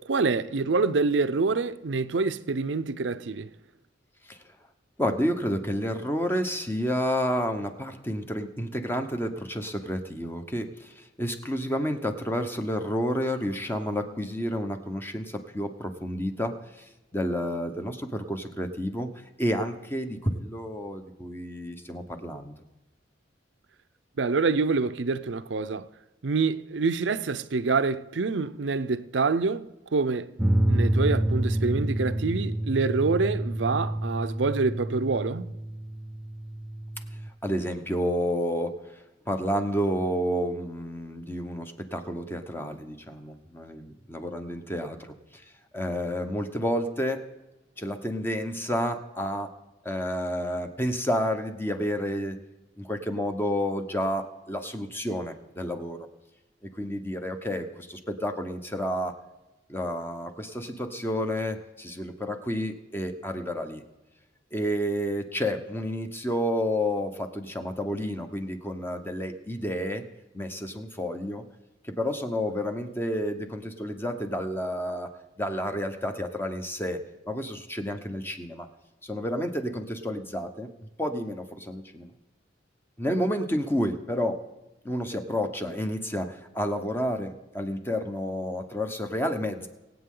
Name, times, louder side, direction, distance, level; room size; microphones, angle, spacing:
voice 1, 0.1-3.5 24.2-25.8 26.2-30.3 30.7-35.5, right 4 dB, 70° right, 0.6 m, -26 dB
voice 2, 5.0-19.1 19.4-22.5 37.4-38.8 39.3-45.0 45.3-45.4 45.7-47.2 47.8-49.5 49.8-52.4 52.8-56.0 56.8-59.2 59.7-63.8 64.5-70.0 70.3-71.4 71.8-75.1 75.4-77.0 77.3-78.7 79.0-80.7 81.0-82.1 83.0-84.4 84.8-89.7, equal, 10° left, 1.0 m, -30 dB
sound 1, 30.4-37.3, right 1 dB, 5° right, 0.4 m, -28 dB
23.5 x 8.4 x 3.8 m
head